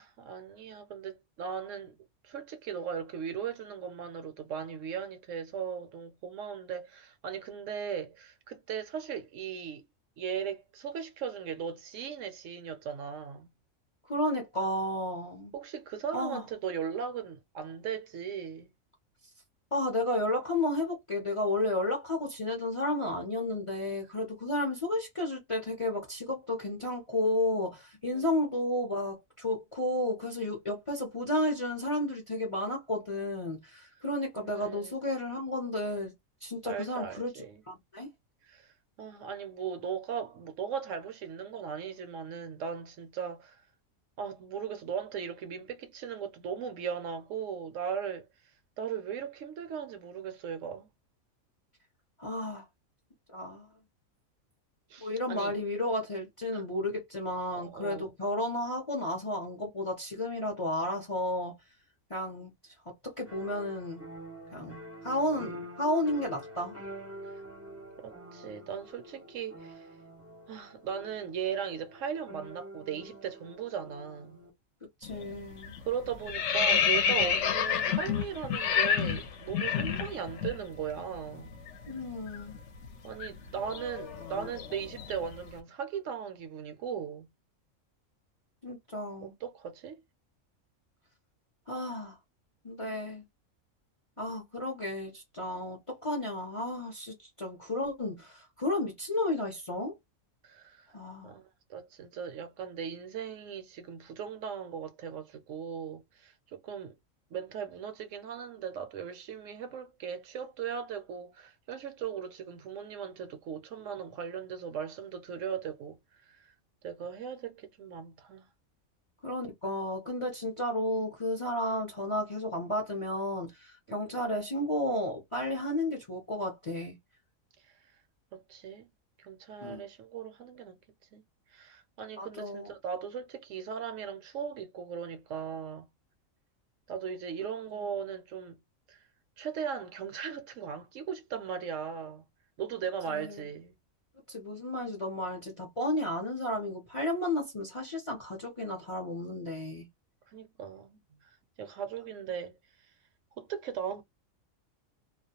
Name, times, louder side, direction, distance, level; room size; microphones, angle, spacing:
voice 1, 0.0-2.0 2.2-9.9 10.2-13.5 15.5-18.7 28.1-28.3 34.4-34.9 36.6-37.6 38.4-43.6 44.2-48.3 48.8-50.9 54.9-55.5 56.5-56.6 57.5-58.1 67.3-67.4 68.0-69.9 70.5-74.5 75.8-81.5 83.0-87.3 89.2-90.0 94.2-94.3 100.4-100.9 101.2-101.4 101.7-106.9 107.3-116.0 116.3-116.5 116.8-118.5 123.9-124.2 128.3-128.9 129.2-130.8 131.1-131.2 131.5-135.9 136.9-138.6 138.9-139.0 139.4-142.2 142.6-143.7 150.3-151.0 151.6-152.6 153.4-154.0, right 7 dB, 70° right, 0.9 m, -38 dB
voice 2, 14.1-15.5 16.1-16.4 19.7-36.1 36.4-38.1 52.2-52.6 53.3-53.7 55.0-61.6 62.1-62.5 62.9-64.0 64.5-66.8 75.0-75.8 81.9-82.5 88.6-89.3 91.7-92.2 92.6-93.2 94.2-99.9 100.9-101.3 119.2-127.0 129.6-129.8 132.2-132.7 137.7-137.8 143.1-143.5 144.3-149.9, left 1 dB, 35° left, 0.6 m, -32 dB
sound 1, 63.2-74.5, equal, 15° right, 0.5 m, -47 dB
sound 2, 75.0-75.3 75.6-80.6 80.8-81.0 81.3-85.4, left 7 dB, 65° left, 0.8 m, -29 dB
2.4 x 2.1 x 2.7 m
omnidirectional pair, 1.4 m